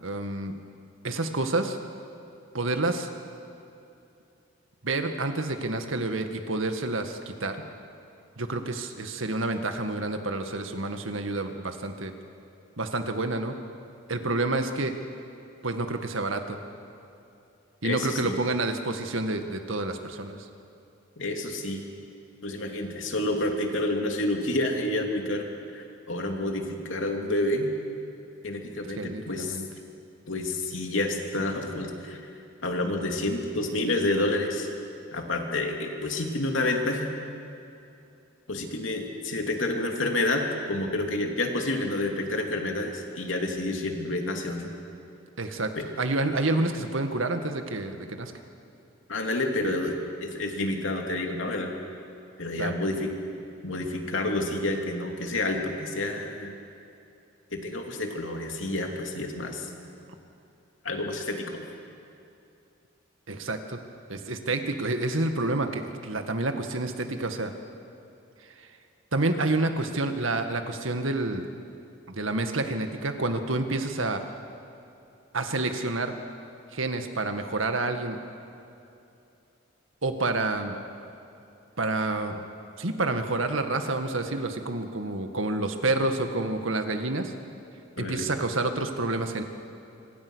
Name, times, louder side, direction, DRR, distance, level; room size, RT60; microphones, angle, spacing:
voice 1, 0.0-0.5 1.0-1.8 2.5-3.1 4.8-7.6 8.4-12.1 12.8-13.6 14.1-14.9 15.6-16.6 17.8-20.5 29.0-29.7 45.4-45.7 46.0-48.3 52.6-52.7 63.3-63.8 64.1-67.5 69.1-71.4 72.1-74.2 75.3-76.1 76.7-78.2 80.0-80.8 81.8-82.4 82.8-87.3 88.0-89.4, right 2 dB, 80° right, 6 dB, 2.0 m, -28 dB
voice 2, 17.8-18.3 21.2-21.8 22.4-25.5 25.7-27.7 28.4-29.6 30.3-32.2 32.6-34.7 35.1-37.1 38.5-44.7 45.7-45.9 49.1-51.7 52.4-53.1 53.6-56.6 57.5-59.7 60.8-61.6 88.0-88.3, left 2 dB, 70° left, 2 dB, 3.0 m, -29 dB
25.5 x 25.5 x 6.4 m, 2.8 s
head